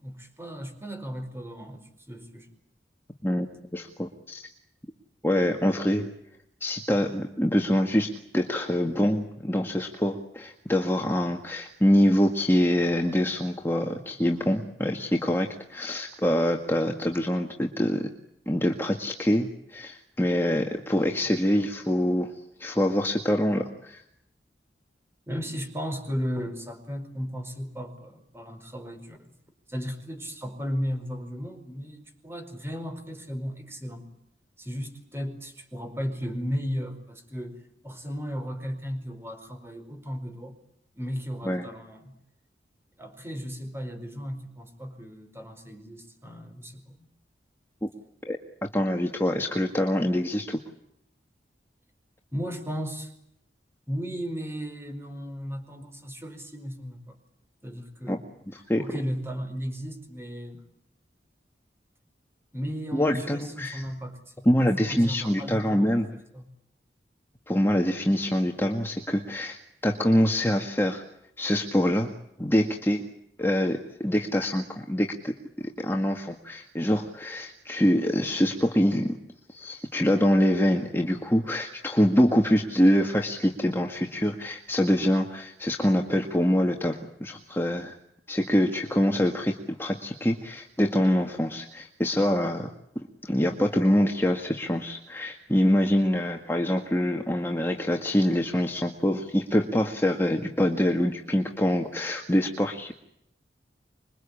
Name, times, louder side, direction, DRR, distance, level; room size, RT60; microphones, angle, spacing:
voice 1, 0.0-2.5 25.3-29.3 29.7-34.1 34.6-37.6 37.8-40.6 41.0-42.1 43.0-47.1 52.3-53.1 53.9-57.2 57.6-58.2 58.8-60.6 62.5-65.9 66.3-66.4, equal, 15° right, 7 dB, 4.9 m, -35 dB
voice 2, 3.7-4.4 5.2-6.1 6.6-18.1 18.5-22.3 22.6-24.0 41.5-41.7 47.8-47.9 48.2-48.4 48.7-50.6 58.1-58.2 58.5-58.8 62.9-63.8 64.5-66.1 67.5-71.0 71.4-72.1 72.4-73.0 73.4-75.3 75.8-79.2 79.5-88.0 88.3-92.7 93.2-102.9, equal, 15° left, 2 dB, 1.8 m, -25 dB
26.5 x 23.0 x 8.7 m, 0.76 s
head